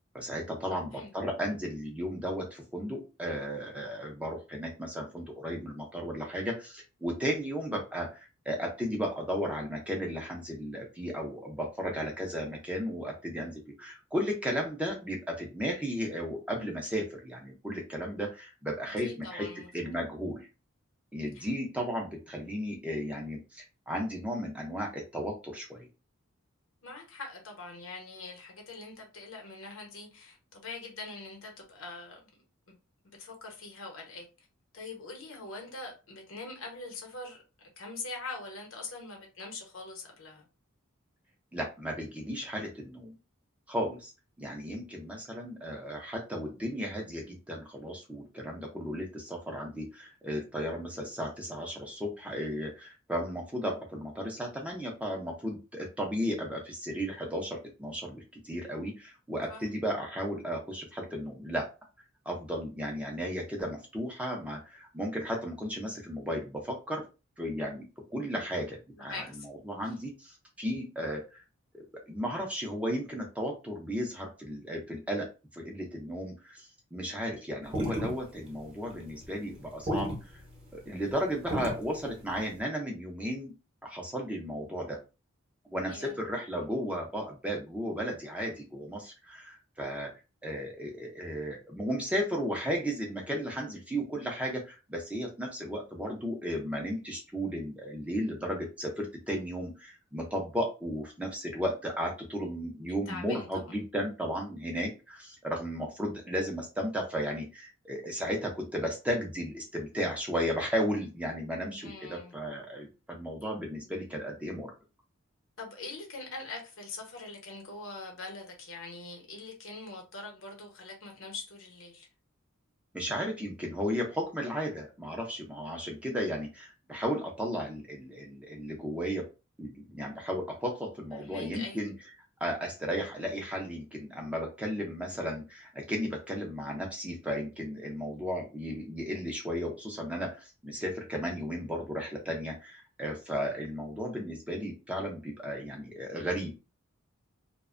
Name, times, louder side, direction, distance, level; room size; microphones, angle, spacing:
voice 1, 0.1-19.5 19.7-20.5 21.1-25.9 41.5-43.1 43.7-44.1 44.4-61.7 62.3-67.0 67.4-67.8 68.1-71.4 71.7-80.4 80.7-83.5 83.8-85.0 85.7-90.1 90.4-114.7 122.9-129.3 129.6-131.9 132.4-146.5, equal, 5° right, 0.4 m, -34 dB
voice 2, 0.7-1.1 19.0-19.9 21.3-21.5 26.8-32.2 32.7-32.8 33.0-34.3 34.7-37.4 37.8-40.5 59.5-59.6 69.0-69.5 69.8-69.9 85.9-86.2 103.1-103.7 111.8-112.3 115.6-122.1 131.1-131.8, left 3 dB, 70° left, 0.8 m, -43 dB
sound 1, 77.6-82.6, equal, 30° right, 0.7 m, -35 dB
2.5 x 2.1 x 2.4 m
head